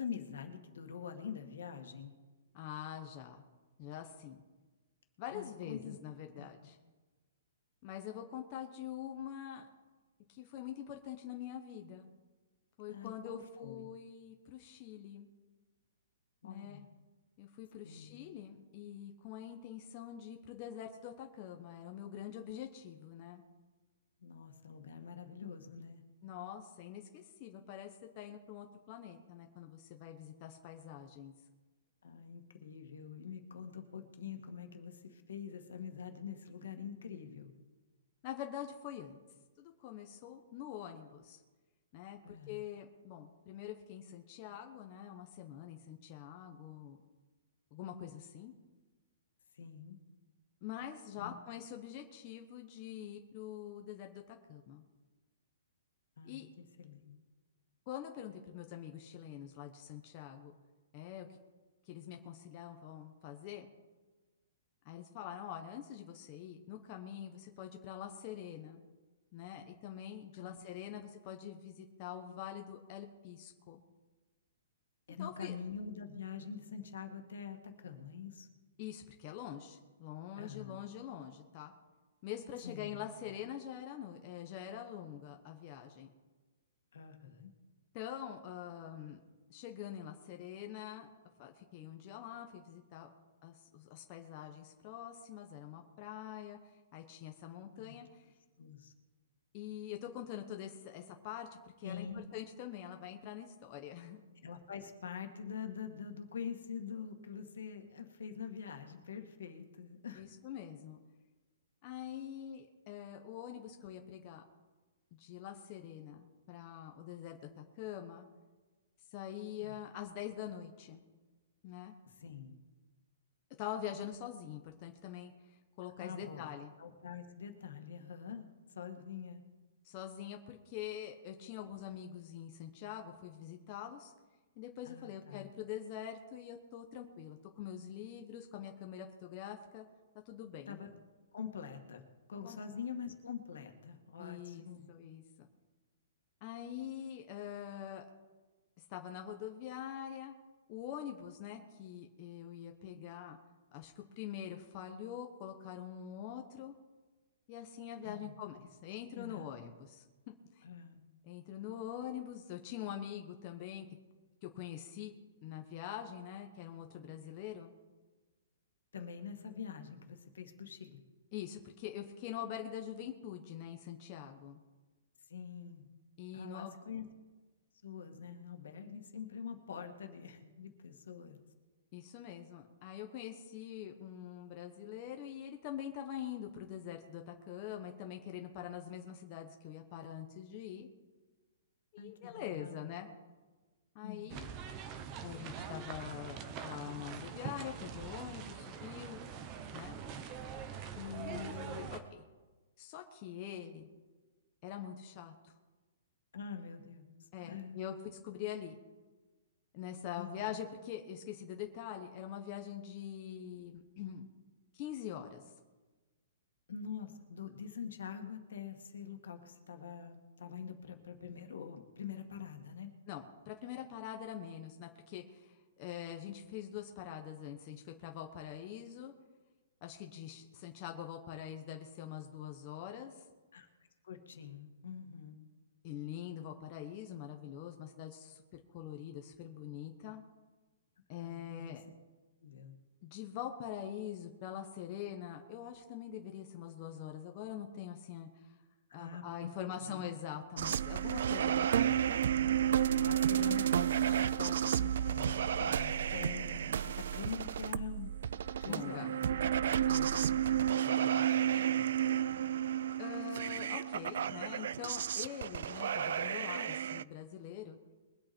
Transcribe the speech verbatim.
Amizade que durou além da viagem? Ah, já, já sim. Várias vezes, na verdade. Mas eu vou contar de uma que foi muito importante na minha vida. Foi Ai, quando eu qual foi? fui para o Chile, Olha, né? Eu fui para o sim. Chile e com a intenção de ir para o deserto do Atacama. Era o meu grande objetivo, né? Nossa, um lugar maravilhoso, né? Nossa, é inesquecível. Parece que você está indo para um outro planeta, né? Quando você vai visitar as paisagens. Ah, incrível. E me conta um pouquinho como é que você fez essa amizade nesse lugar incrível. Na verdade, foi antes. Tudo começou no ônibus, né? Aham, Porque, bom, primeiro eu fiquei em Santiago, né? Uma semana em Santiago, alguma coisa assim. sim. Mas já com esse objetivo de ir para o deserto do Atacama. Ai, que E excelente. quando eu perguntei para os meus amigos chilenos lá de Santiago, é, o que, que eles me aconselhavam fazer, aí eles falaram: olha, antes de você ir, no caminho você pode ir para La Serena, né? E também de La Serena você pode visitar o Vale do El Pisco. É Então no eu fui. caminho da viagem de Santiago até Atacama, é isso? Isso, porque é longe, longe, Aham, longe, longe, tá? Mesmo para chegar em La sim. Serena já era, no- eh, já era longa a viagem. Aham, Então, hã, chegando em La Serena, eu fa fiquei um dia lá, fui visitar as os as paisagens próximas, era uma praia, aí tinha essa ai, montanha. que gostoso. E eu tô contando toda esse essa parte, porque ela é Sim, importante também, ela vai entrar na história. ela faz parte da da da do conhecido que você, eh, fez na viagem, perfeito. Isso mesmo. Aí, eh, o ônibus que eu ia pegar de La Serena para o deserto do Atacama, saía às dez da noite, né. Sim. Eu estava viajando sozinha, importante também colocar esse Ah, bom, detalhe. ressaltar esse detalhe. Aham, sozinha. Sozinha, porque eu tinha alguns amigos em Santiago, eu fui visitá-los, e depois eu falei: Ah, "Eu tá. quero ir para o deserto e eu tô tranquila, tô com meus livros, com a minha câmera fotográfica, tá tudo bem". Estava completa, como Com sozinha, mas completa. Ótimo. Isso, isso. Aí, hã, estava na rodoviária, o ônibus, né, que eu ia pegar, acho que o primeiro falhou, colocaram um outro, e assim a viagem Hum, começa. Entro no cuidado. ônibus. Hã. Entro no ônibus, eu tinha um amigo também que que eu conheci na viagem, né, que era um outro brasileiro. Também nessa viagem que você fez para o Chile? Isso, porque eu fiquei no albergue da juventude, né, em Santiago. E Sim. Ah, no lá al se conhece pessoas, né, albergue sempre é uma porta de de pessoas. Isso mesmo. Aí eu conheci um brasileiro e ele também estava indo para o deserto do Atacama e também querendo parar nas mesmas cidades que eu ia parar antes de ir. Ai, E que legal. beleza, né. Aí Hum. a gente estava lá na rodoviária, pegou o ônibus, subiu, né. E ok. Só que ele era muito chato. Ah, meu Deus. É, e Hã. eu fui descobrir ali, nessa Hum. viagem, porque eu esqueci do detalhe, era uma viagem de quinze horas. Nossa, do de Santiago até esse local que você estava estava indo pra pra primeiro primeira parada, né? Não, para a primeira parada era menos, né, porque, eh, a gente fez duas paradas antes, a gente foi para Valparaíso, acho que de Santiago a Valparaíso deve ser umas duas horas. Mais curtinho. Uhum. E lindo Valparaíso, maravilhoso, uma cidade super colorida, super bonita. Nossa, Eh, incrível. de Valparaíso para La Serena, eu acho que também deveria ser umas duas horas, agora eu não tenho, assim, Ah, a a informação entendi. exata, mas é alguma coisa assim. La Serena deve ser mais curtinha, eh, Atacama que era quinze Longa. horas. Hã, ok, né, então ele, né, estava do meu lado, esse brasileiro,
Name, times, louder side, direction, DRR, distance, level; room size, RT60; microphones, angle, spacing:
voice 1, 0.0-2.1 5.3-6.0 6.4-6.5 12.9-13.9 16.4-16.9 17.8-18.2 24.2-26.0 32.0-37.5 42.2-42.6 49.5-50.0 51.2-51.3 56.2-57.2 70.4-70.6 70.9-71.0 75.1-78.5 80.4-80.8 82.6-83.1 86.9-87.5 97.8-98.0 98.6-98.9 101.8-102.2 104.4-110.2 119.6-119.8 122.2-122.6 126.0-126.5 126.8-128.5 128.8-129.4 134.9-135.5 140.7-141.0 141.3-142.0 142.3-144.9 158.0-158.3 159.1-159.5 160.6-161.0 168.9-171.0 175.3-175.9 176.3-177.1 177.8-181.4 192.0-192.8 194.0-194.5 201.2-201.8 206.3-207.1 207.4-207.8 210.2-210.5 216.7-222.9 233.5-233.7 234.0-235.4 241.2-241.8 242.4-242.7 248.9-250.0 252.9-258.1 258.6-259.4 261.0-261.5 261.7-262.2, left 7 dB, 75° left, 5 dB, 2.0 m, -45 dB
voice 2, 2.5-3.4 3.8-4.4 5.2-6.8 7.8-9.7 10.3-12.1 12.8-15.3 16.4-16.9 17.4-23.4 26.2-31.3 38.2-39.2 39.6-41.4 41.9-47.0 47.7-48.5 50.6-54.8 56.2-56.5 57.9-60.5 60.9-61.3 61.9-63.7 64.8-68.8 69.3-73.8 75.2-75.5 78.8-81.7 82.2-86.1 87.9-89.2 89.5-91.1 91.4-93.1 93.4-96.6 96.9-98.2 99.5-104.2 110.2-111.0 111.8-114.4 115.2-118.3 119.1-121.0 121.6-121.9 123.6-126.7 129.8-134.1 134.6-139.9 140.3-140.8 142.4-142.6 144.2-145.5 146.4-148.0 148.9-150.3 150.7-153.4 153.7-156.7 157.5-160.6 161.2-163.9 164.4-167.7 171.3-174.6 176.2-176.8 181.9-190.9 191.9-193.1 193.9-194.5 195.2-199.2 199.7-200.0 201.0-202.2 202.8-203.9 204.6-205.3 207.3-208.8 209.7-214.3 214.7-215.4 223.1-229.1 229.8-233.2 235.8-240.2 241.1-241.8 243.0-248.6 248.9-252.2 258.7-259.1 259.9-260.5 260.8-261.6 263.0-267.8, left 10 dB, 25° left, 3 dB, 1.0 m, -45 dB
sound 1, 194.3-202.0, right 7 dB, 20° right, 0.9 m, -44 dB
sound 2, 250.6-267.0, right 10 dB, 60° right, 0.3 m, -32 dB
22.5 x 8.5 x 4.4 m, 1.3 s
hypercardioid pair, 175°, 0 cm